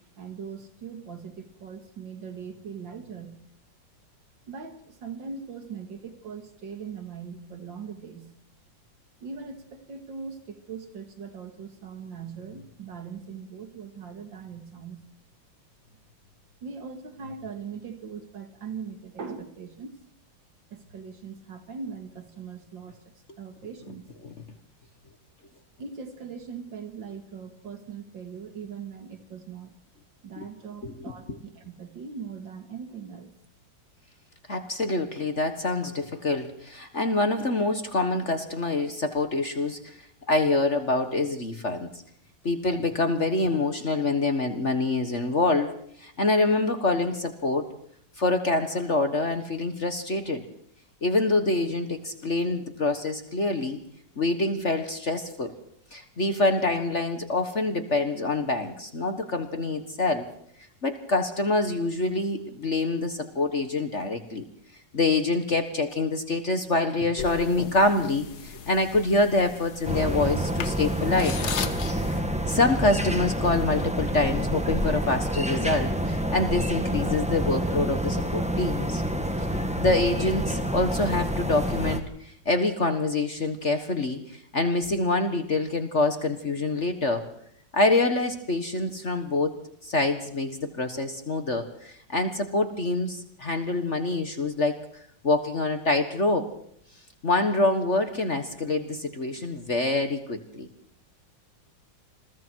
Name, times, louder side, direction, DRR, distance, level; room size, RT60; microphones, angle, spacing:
voice 1, 0.2-3.4 4.5-8.3 9.2-15.0 16.6-20.0 20.7-23.0 23.4-24.1 25.8-29.7 30.2-33.3, right 6 dB, 70° right, 7 dB, 2.9 m, -40 dB
voice 2, 30.8-31.4 34.5-40.0 40.3-41.9 42.4-45.7 46.0-47.7 48.2-50.4 51.0-53.8 54.2-55.5 55.9-60.3 60.8-64.5 64.9-71.4 71.9-72.2 72.5-79.0 79.8-87.3 87.7-89.6 89.8-94.8 95.2-96.5 97.2-100.7, left 2 dB, 40° left, 7 dB, 1.7 m, -26 dB
sound 1, 67.2-72.2, left 7 dB, 60° left, 1.7 m, -36 dB
sound 2, 69.8-82.0, equal, 5° right, 1.5 m, -28 dB
28.5 x 21.5 x 4.6 m, 0.67 s
omnidirectional pair, 2.1 m